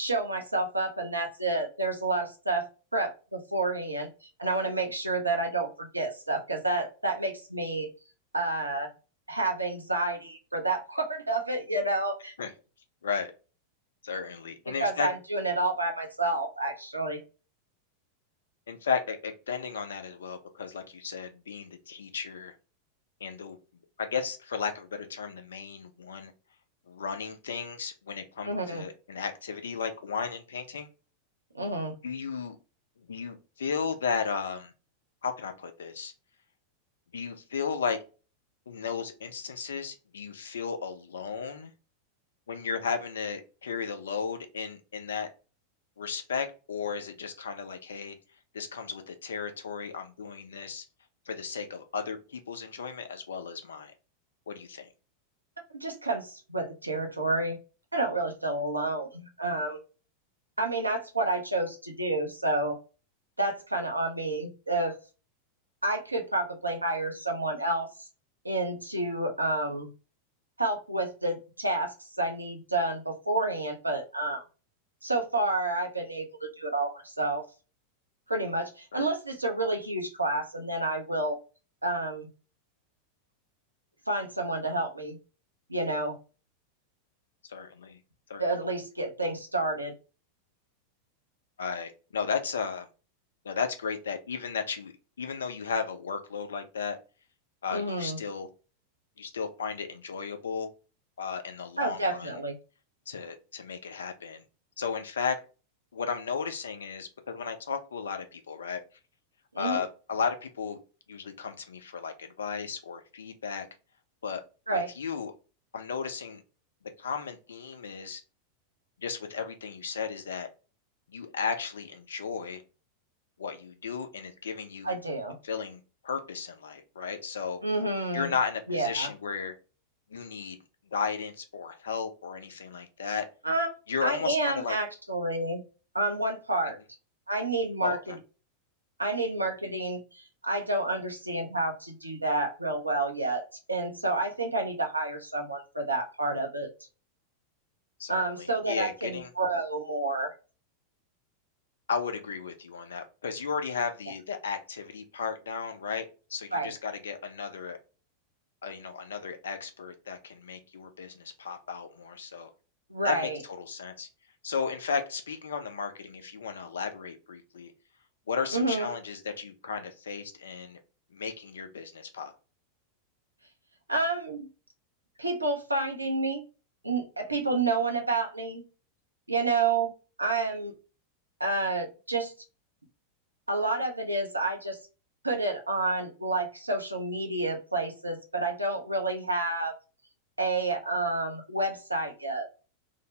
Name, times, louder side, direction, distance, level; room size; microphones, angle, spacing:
voice 1, 0.0-2.7 2.9-4.1 4.4-7.9 8.3-8.9 9.3-12.3 14.8-17.2 28.4-28.8 31.5-32.0 55.7-57.6 57.9-59.8 60.6-62.8 63.4-64.9 65.8-67.9 68.4-69.9 70.6-74.4 75.0-77.4 78.3-81.4 81.8-82.3 84.1-85.2 85.7-86.2 88.4-89.9 97.7-98.2 101.8-102.5 109.5-109.8 114.7-114.9 124.8-125.4 127.6-128.3 128.7-129.1 133.4-133.7 134.0-135.6 135.9-136.8 137.3-138.2 139.0-143.4 143.7-146.7 148.1-150.3 156.5-156.7 162.9-163.4 168.5-168.9 173.9-174.5 175.2-176.4 176.8-178.6 179.3-179.9 180.2-180.7 181.4-182.3 183.5-184.8 185.2-189.7 190.4-192.5, right 2 dB, 85° right, 0.5 m, -29 dB
voice 2, 14.0-15.1 18.7-22.5 23.2-23.6 24.0-26.3 26.9-30.9 32.0-32.6 33.1-34.7 35.2-36.1 37.1-38.0 38.7-41.7 42.5-45.3 46.0-48.2 48.5-50.8 51.3-53.9 54.5-54.9 78.9-79.1 87.5-88.0 88.3-88.4 91.6-92.9 93.4-97.0 97.6-98.5 99.2-100.7 101.2-102.3 103.1-104.4 104.8-105.4 105.9-108.8 109.6-110.8 111.1-113.7 114.2-114.4 114.7-115.3 115.7-116.4 117.0-118.2 119.0-120.5 121.1-122.6 123.4-124.9 125.4-127.6 128.1-129.5 130.1-130.6 130.9-133.3 133.9-134.8 137.8-138.0 148.0-149.3 151.9-157.8 158.6-162.5 163.0-164.1 164.4-167.7 168.3-170.8 171.1-172.3, left 6 dB, 70° left, 0.4 m, -34 dB
2.5 x 2.0 x 2.7 m
figure-of-eight pair, 90°, 0 cm